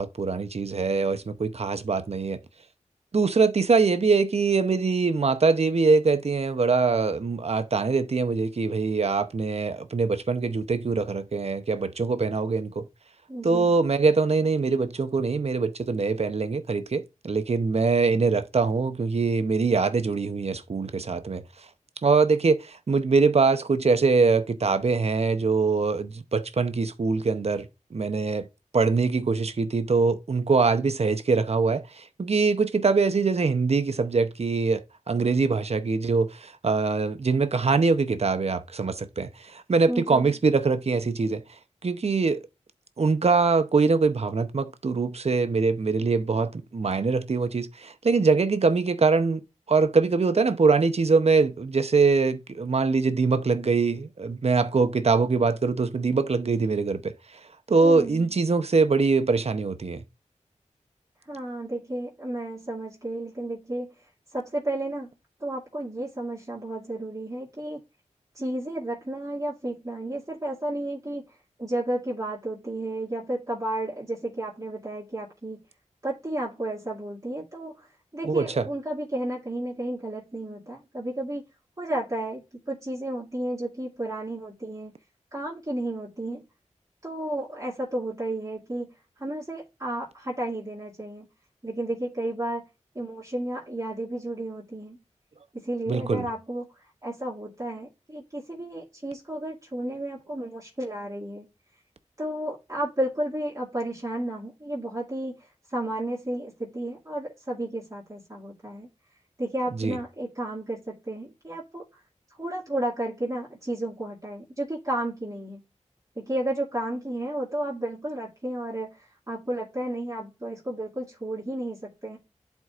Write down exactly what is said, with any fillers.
बहुत पुरानी चीज़ है और इसमें कोई ख़ास बात नहीं है। दूसरा तीसरा ये भी है कि मेरी माताजी भी ये कहती हैं बड़ा उम, अ, ताने देती हैं मुझे कि भई आपने अपने बचपन के जूते क्यों रख रखे हैं? क्या बच्चों को पहनाओगे इनको? जी। तो मैं कहता हूँ नहीं, नहीं मेरे बच्चों को नहीं, मेरे बच्चे तो नए पहन लेंगे खरीद के, लेकिन मैं इन्हें रखता हूँ क्योंकि मेरी यादें जुड़ी हुई हैं स्कूल के साथ में। और देखिए मुझ मेरे पास कुछ ऐसे किताबें हैं जो ज बचपन की स्कूल के अंदर मैंने पढ़ने की कोशिश की थी, तो उनको आज भी सहेज के रखा हुआ है। क्योंकि कुछ किताबें ऐसी जैसे हिंदी की सब्जेक्ट की, अंग्रेज़ी भाषा की जो अ, जिनमें कहानियों की किताब है आप समझ सकते हैं। मैंने अपनी जी। कॉमिक्स भी रख रखी हैं ऐसी चीज़ें, क्योंकि उनका कोई न कोई भावनात्मक तो रूप से मेरे मेरे लिए बहुत मायने रखती है वो चीज़। लेकिन जगह की कमी के कारण और कभी-कभी होता है ना पुरानी चीज़ों में जैसे क मान लीजिए दीमक लग गई, अ, मैं आपको किताबों की बात करूँ तो उसमें दीमक लग गई थी मेरे घर पे। तो हुँ। इन चीज़ों से बड़ी परेशानी होती है। हाँ, देखिए मैं समझ गई, लेकिन देखिए सबसे पहले ना तो आपको ये समझना बहुत ज़रूरी है कि चीज़ें रखना या फेंकना ये सिर्फ़ ऐसा नहीं है कि जगह की बात होती है या फिर कबाड़, जैसे कि आपने बताया कि आपकी पत्नी आपको ऐसा बोलती है, तो ओह! देखिए अच्छा। उनका भी कहना कहीं न कहीं गलत नहीं होता। कभी-कभी हो जाता है कि कुछ चीज़ें होती हैं जो कि पुरानी होती हैं, काम की नहीं होती हैं, तो ऐसा तो होता ही है कि हमें उसे अ, हटा ही देना चाहिए। लेकिन देखिए कई बार इमोशन या यादें भी जुड़ी होती हैं। इसीलिए अगर बिल्कुल। आपको ऐसा होता है कि किसी भी चीज़ को अगर छोड़ने में आपको मुश्किल आ रही है, तो आप बिल्कुल भी अ, परेशान ना हों। ये बहुत ही सामान्य सी स्थिति है और सभी के साथ ऐसा होता है। देखिए आप जी। ना एक काम कर सकते हैं कि आप थोड़ा-थोड़ा करके ना चीज़ों को हटाएँ, जो कि काम की नहीं है। देखिए, अगर जो काम की हैं, वो तो आप बिल्कुल रखें और आपको लगता है नहीं आप इसको बिल्कुल छोड़ ही नहीं सकते हैं,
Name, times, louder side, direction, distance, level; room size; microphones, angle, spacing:
voice 1, 0.0-2.4 3.1-12.9 13.4-21.4 22.0-28.5 28.7-41.4 41.8-42.4 43.0-60.0 78.2-78.7 95.9-96.3 109.7-110.0, right 4 dB, 55° right, 0.7 m, -23 dB
voice 2, 13.3-13.7 39.9-40.3 57.8-58.3 61.3-63.9 64.3-65.1 65.4-67.8 68.3-71.3 71.6-75.6 76.0-77.9 78.1-81.4 81.8-84.9 85.3-86.5 87.0-88.9 89.2-91.3 91.6-92.7 92.9-95.0 95.5-96.7 97.0-101.5 102.2-108.9 109.4-111.8 112.4-115.6 116.2-122.2, right 1 dB, 25° right, 2.3 m, -32 dB
11.0 x 4.4 x 2.5 m
wide cardioid pair, 65°, 13 cm